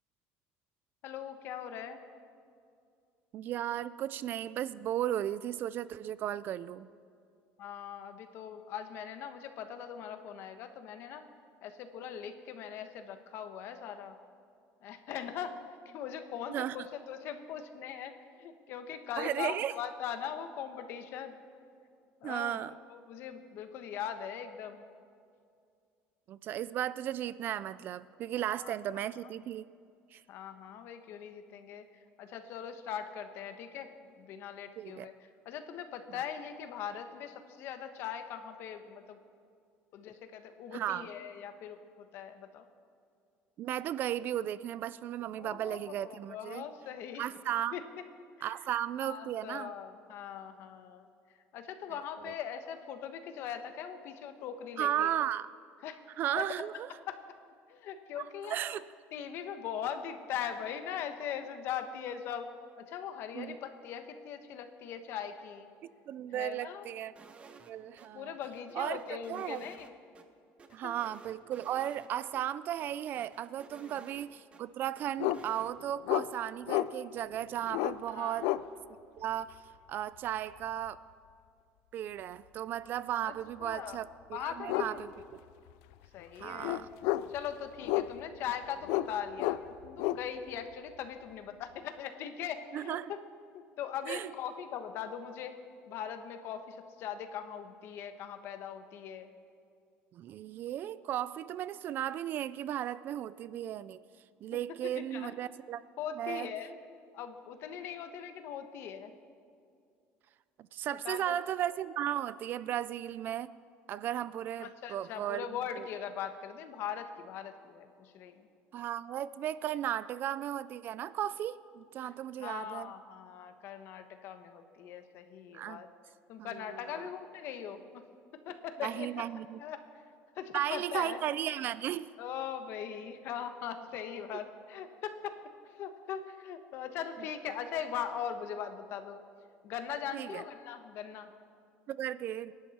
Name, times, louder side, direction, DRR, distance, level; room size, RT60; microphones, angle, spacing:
voice 1, 1.0-2.0 7.6-11.2 11.6-14.1 14.8-15.5 15.8-21.4 22.2-22.6 22.9-24.8 28.5-29.1 30.3-31.8 32.2-39.2 39.9-42.7 45.3-47.2 47.7-47.8 48.4-48.5 49.0-51.1 51.5-55.1 55.8-56.0 56.4-56.6 57.1-57.2 57.7-58.7 59.1-62.5 62.8-65.7 66.3-66.9 68.1-69.9 70.8-70.9 73.8-74.1 78.1-78.4 83.2-83.3 83.6-84.0 84.3-85.0 86.1-86.9 87.3-93.2 93.5-95.6 95.9-99.3 104.8-105.3 106.0-106.7 107.1-109.1 111.0-111.4 114.6-118.5 122.0-122.1 122.4-125.9 126.3-128.1 128.4-129.2 129.6-129.8 130.4-131.2 132.2-135.3 135.6-139.2 139.6-141.3, left 8 dB, 55° left, 8 dB, 1.2 m, -40 dB
voice 2, 3.3-6.9 16.5-16.8 19.2-19.7 22.2-22.7 26.3-29.7 30.1-30.2 34.8-35.1 40.7-41.1 43.6-46.6 47.2-47.7 48.4-49.7 52.2-52.3 54.8-55.5 56.2-56.9 58.5-58.9 63.3-63.6 66.1-67.1 67.7-68.3 68.7-69.6 70.7-78.5 79.2-79.6 79.9-81.0 81.9-85.1 86.4-86.9 92.7-93.1 94.1-94.3 100.1-104.0 104.4-105.8 106.2-106.5 110.7-113.5 113.9-115.5 115.8-115.9 118.7-122.9 125.5-125.8 126.4-126.6 127.0-127.1 128.8-129.6 130.5-132.1 140.1-140.4 141.9-142.5, right 11 dB, 40° right, 17 dB, 0.3 m, -35 dB
sound 1, 67.2-67.7 68.0-68.1 68.4-70.2 70.6-72.1 72.3-72.4 72.8-74.6 75.0-75.7, right 5 dB, 25° right, 0.8 m, -54 dB
sound 2, 75.2-75.4 76.0-76.3 76.7-76.9 77.7-78.0 78.4-78.6 80.6-80.9 83.7-83.8 84.7-84.9 85.2-85.3 85.7-86.0 86.6-87.4 87.8-88.4 88.8-89.1 89.4-90.2, left 16 dB, 85° left, 0.5 m, -30 dB
27.0 x 11.0 x 4.3 m, 2.3 s
cardioid pair, 165°, 5 cm